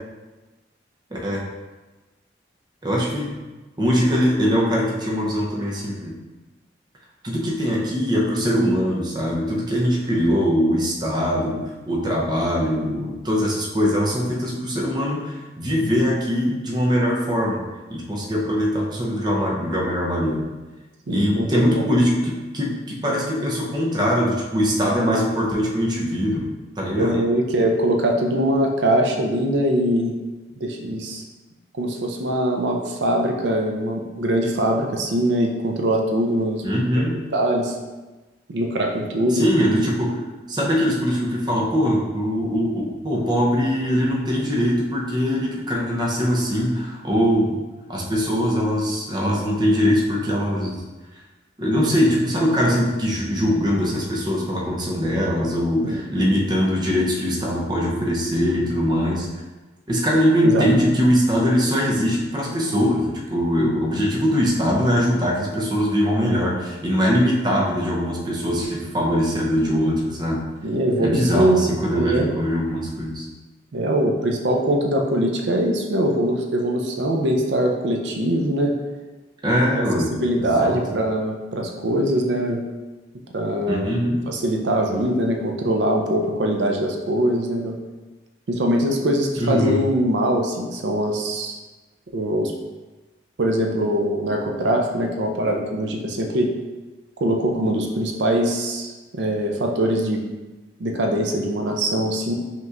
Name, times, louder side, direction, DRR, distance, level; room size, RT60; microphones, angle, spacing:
voice 1, 1.1-1.4 2.8-3.3 3.8-6.1 7.2-20.5 21.1-26.5 26.8-27.2 36.6-37.2 39.3-40.2 40.5-47.6 47.9-50.8 51.6-59.3 59.9-70.4 71.0-73.3 79.4-80.1 80.4-80.8 83.7-84.2 89.4-89.8, equal, 25° right, -3 dB, 0.6 m, -22 dB
voice 2, 21.1-21.9 25.0-25.3 27.0-30.1 30.6-31.2 31.7-36.6 37.0-37.1 37.3-37.8 38.5-39.5 55.8-56.0 60.4-60.7 70.6-72.3 73.7-78.8 79.8-82.6 83.3-83.9 84.3-87.7 88.5-91.6 92.1-92.5 93.4-96.5 97.2-100.2 100.8-102.3, right 1 dB, 85° right, 1 dB, 0.5 m, -22 dB
5.4 x 3.0 x 2.4 m, 1.2 s
head